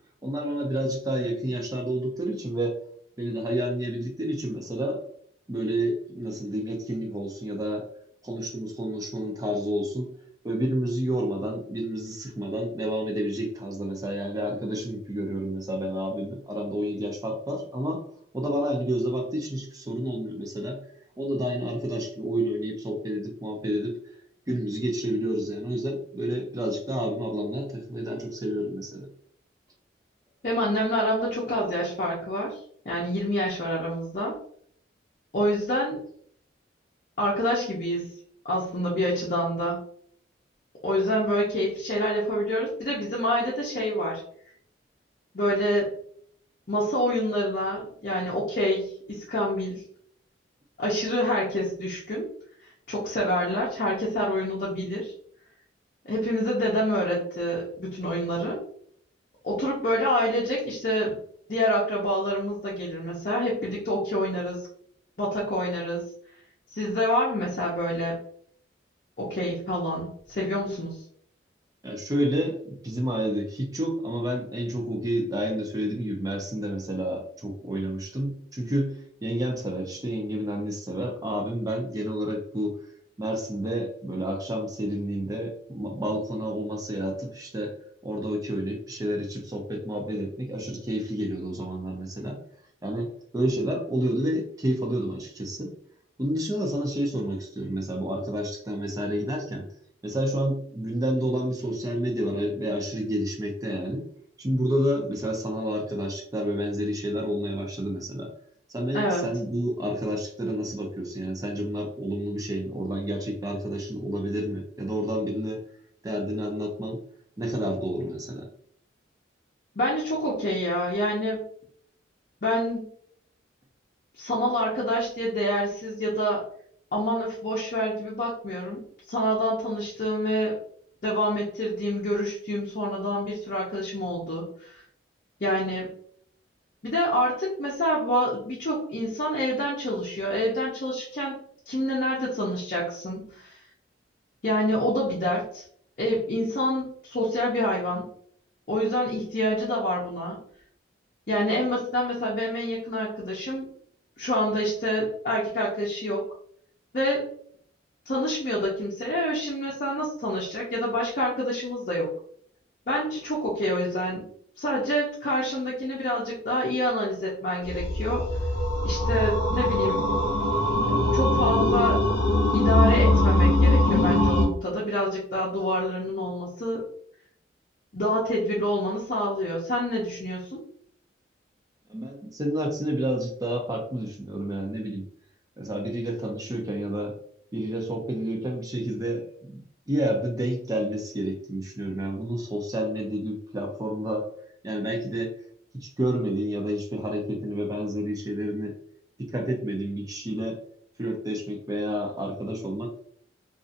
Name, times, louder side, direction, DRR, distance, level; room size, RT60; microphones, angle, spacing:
voice 1, 0.2-2.7 3.2-5.0 5.5-7.9 8.2-10.1 10.4-18.0 18.3-20.8 21.2-24.0 24.5-29.1 71.8-82.8 83.2-87.7 88.0-92.4 92.8-95.7 96.2-99.7 100.0-104.0 104.4-108.3 108.7-115.6 116.0-117.0 117.4-118.5 181.9-185.1 185.6-187.2 187.5-189.6 189.9-194.3 194.6-195.4 195.7-198.7 199.2-200.6 201.0-203.0, equal, 20° right, 1 dB, 0.6 m, -29 dB
voice 2, 30.4-32.6 32.9-34.4 35.3-36.0 37.2-38.1 38.4-39.8 40.8-44.2 45.3-45.9 46.7-49.8 50.8-52.3 52.9-55.1 56.0-58.6 59.4-61.2 61.5-64.7 65.2-66.0 66.7-68.1 69.2-71.0 108.9-109.2 119.8-121.4 122.4-122.8 124.2-126.4 126.9-130.6 131.0-134.8 135.4-135.9 136.8-141.3 141.7-143.6 144.4-145.6 146.0-148.1 148.7-150.4 151.3-153.7 154.2-156.3 156.9-157.3 158.1-162.1 162.9-164.3 164.6-168.3 168.8-170.2 171.1-172.0 172.5-176.8 177.9-180.6, equal, 45° left, -5 dB, 0.6 m, -27 dB
sound 1, 167.6-174.5, left 1 dB, 90° left, 0.7 m, -22 dB
2.7 x 2.4 x 2.5 m, 0.62 s
head